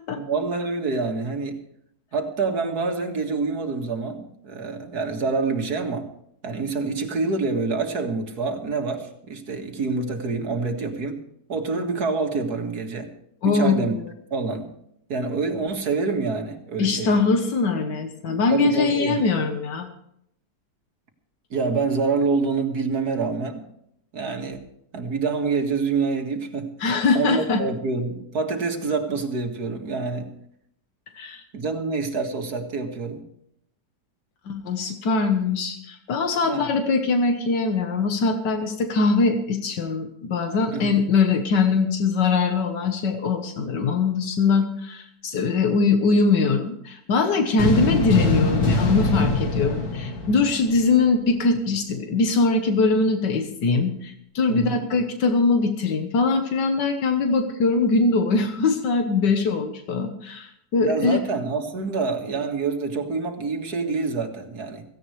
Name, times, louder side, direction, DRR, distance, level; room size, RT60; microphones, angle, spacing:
voice 1, 0.2-1.6 2.1-6.1 6.4-11.2 11.5-13.1 13.4-14.0 14.3-14.7 15.1-17.2 18.5-19.2 21.5-23.6 24.1-24.6 24.9-26.7 27.1-30.3 31.5-33.2 36.4-36.7 40.7-41.0 54.5-54.8 60.8-64.8, right 4 dB, 65° right, 4 dB, 2.3 m, -26 dB
voice 2, 13.4-13.9 16.8-19.9 26.8-27.6 31.2-31.4 34.5-61.2, left 4 dB, 90° left, 5 dB, 1.8 m, -22 dB
sound 1, 47.6-51.0, left 2 dB, 60° left, 2.3 m, -23 dB
17.0 x 16.0 x 3.2 m, 0.72 s
omnidirectional pair, 1.8 m